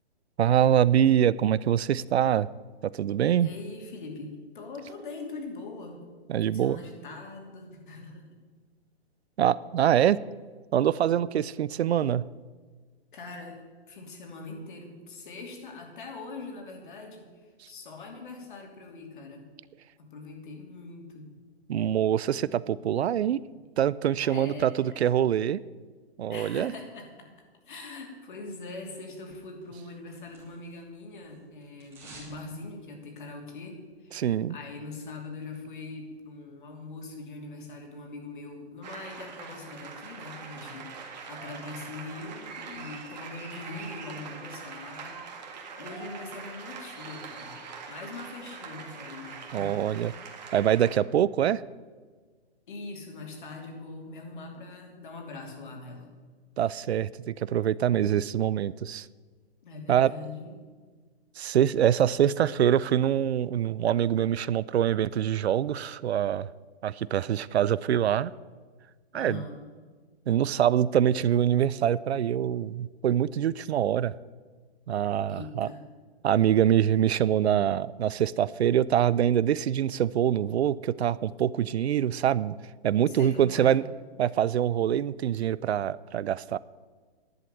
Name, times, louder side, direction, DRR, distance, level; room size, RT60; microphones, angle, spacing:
voice 1, 0.4-2.5 2.8-3.5 6.3-6.8 9.4-10.2 10.7-12.2 21.7-23.4 23.8-25.6 26.2-26.7 34.1-34.6 49.5-50.1 50.5-51.6 56.6-59.1 59.9-60.1 61.4-66.5 66.8-68.3 69.1-69.4 70.3-74.1 74.9-75.7 76.2-82.6 82.8-83.8 84.2-86.6, right 10 dB, 75° right, 20 dB, 0.5 m, -24 dB
voice 2, 3.4-6.1 6.4-8.3 13.1-19.5 20.0-21.3 24.2-25.0 26.3-27.3 27.6-40.9 41.3-45.3 45.8-49.8 52.7-56.1 59.6-60.6 69.1-69.6 75.3-75.8 83.1-83.8, left 3 dB, 50° left, 2 dB, 2.9 m, -42 dB
sound 1, 29.6-30.8 31.1-32.4 32.7-32.8, right 2 dB, 5° right, 2.6 m, -50 dB
sound 2, 38.8-50.9, right 5 dB, 40° right, 1.8 m, -43 dB
11.0 x 7.9 x 9.0 m, 1.4 s
hypercardioid pair, 175°, 33 cm